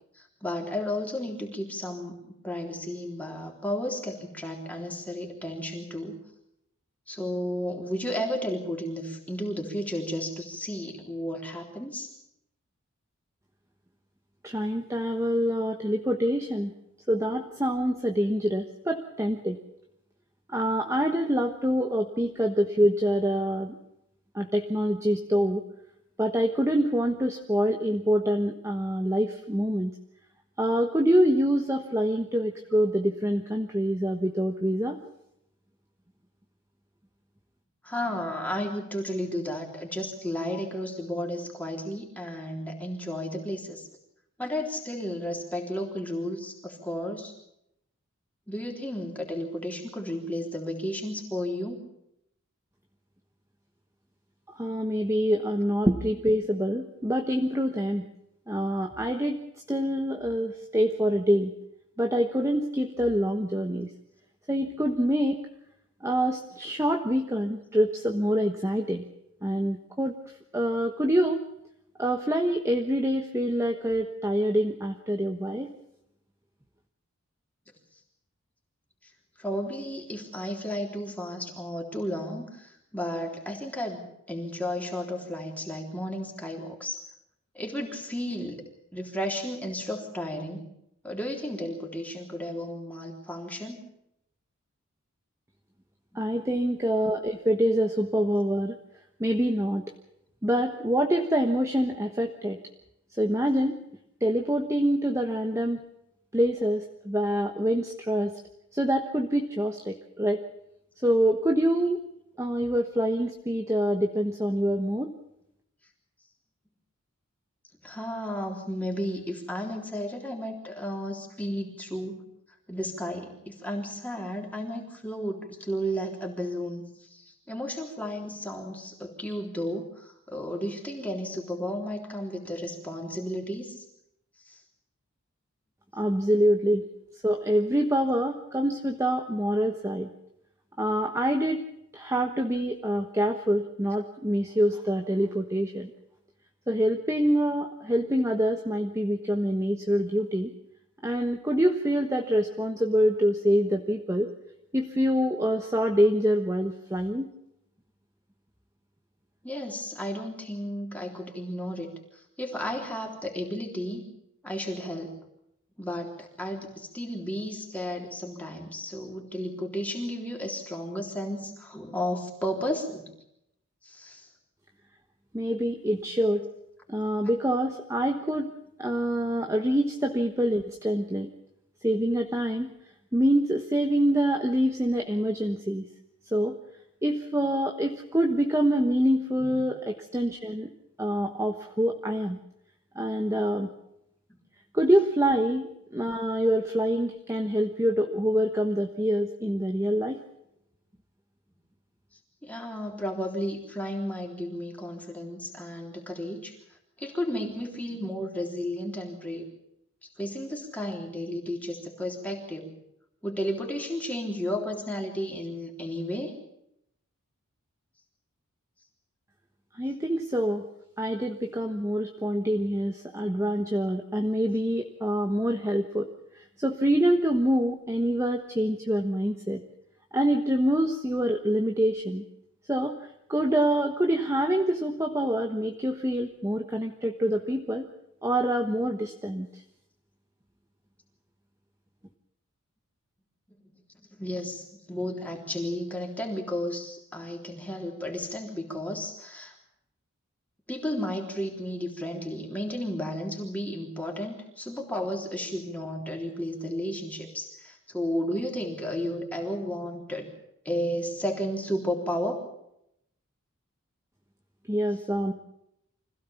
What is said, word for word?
But I would also need to keep some privacy. But powers can attract unnecessary attention too. So, would you ever teleport in the, f- into the future just to see what happens? Time travel or teleportation. So that sounds uh, dangerous but tempting. Uh, I did love to uh, peek at the future uh, uh, technologies though, but I couldn't want to spoil important uh, life moments. Uh, could you use uh, flying to explore the different countries uh, without visa? Huh, I would totally do that. Just glide across the borders quietly and enjoy the places. But I'd still respect local rules, of course. Do you think a teleportation could replace the vacations for you? Uh, maybe uh, not replaceable, but improve them. Uh, I did still uh, stay for a day, but I couldn't skip the long journeys. So it could make uh, short weekend trips more exciting. And could uh, could you uh, fly every day feel like a tiring after a while? Probably if I fly too fast or too long, but I think I'd enjoy shorter flights like morning skywalks. It would feel refreshing instead of tiring. Uh, Do you think teleportation could ever malfunction? I think uh, if it is a superpower, maybe not. But what if the emotion affected? So imagine teleporting to the random places where when stressed. So that could be joystick, right? So could you, uh, your flying speed uh, depends on your mood. Ah, maybe if I'm excited, I might uh, speed through the sky. If I'm sad, I might float slowly like a balloon. Emotional flying sounds uh, cute though. Uh, do you think any superpower might come with the responsibilities? Absolutely. So every power comes with a moral side. Uh, I did have to be uh, careful not misuse the teleportation. So helping uh, helping others might be become a natural duty. And could you feel that responsible to save the people if you uh, saw danger while flying? Yes, I don't think I could ignore it. If I have the ability, I should help. But I'd still be scared sometimes. So, would teleportation give you a stronger sense of purpose? Maybe it should, uh, because I could uh, reach the people instantly. Saving a time means saving the lives in the emergencies. So, if uh, if could become a meaningful extension uh, of who I am, and uh, could you fly? Uh, your flying can help you to overcome the fears in the real life. Yeah, probably flying might give me confidence and courage. It could make me feel more resilient and brave. Facing the sky daily teaches the perspective. Would teleportation change your personality in any way? I think so. I did become more spontaneous, adventure, and maybe uh, more helpful. So, freedom to move anywhere change your mindset, and it removes your limitation. So, could uh, could you having the superpower make you feel more connected to the people or uh, more distant? Yes, both actually connected because I can help, but distant because people might treat me differently. Maintaining balance would be important. Superpowers should not replace the relationships. So, do you think uh, you would ever want a second superpower? Yes, um,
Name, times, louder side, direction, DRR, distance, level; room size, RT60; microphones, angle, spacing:
voice 1, 0.1-6.2 7.1-12.1 37.8-43.9 44.4-47.3 48.5-51.8 79.0-79.1 79.4-87.0 87.5-88.6 88.9-90.6 91.0-93.8 96.1-96.4 117.8-122.3 122.7-133.9 134.4-134.6 159.4-164.0 164.4-165.2 165.8-173.1 173.8-174.3 189.4-189.5 194.3-194.4 202.4-206.6 207.0-209.5 210.0-212.7 213.2-216.3 244.1-249.5 250.7-260.3 260.7-262.4, equal, 5° left, 1 dB, 3.6 m, -33 dB
voice 2, 14.4-16.7 17.1-19.6 20.5-23.8 24.3-25.6 26.2-29.9 30.6-35.0 54.6-58.0 58.5-59.4 59.7-61.5 62.0-63.9 64.5-65.4 66.0-69.0 69.4-70.2 70.5-71.4 72.0-75.7 96.1-98.8 99.2-99.8 100.4-102.6 103.2-103.8 104.2-105.8 106.3-108.3 108.7-110.4 111.0-112.0 112.4-115.1 135.9-136.8 137.2-140.1 140.8-141.6 141.9-145.9 146.7-150.5 151.0-154.3 154.7-157.3 175.3-176.5 176.9-178.5 178.8-181.3 181.8-182.7 183.1-185.8 186.3-186.6 187.0-190.7 191.0-192.4 192.9-193.7 194.7-200.2 219.7-220.7 221.0-226.1 226.3-229.6 230.1-232.2 232.7-233.0 233.3-237.9 238.2-239.6 264.7-265.3, equal, 15° right, 3 dB, 1.2 m, -26 dB
25.5 x 16.5 x 7.1 m, 0.78 s
head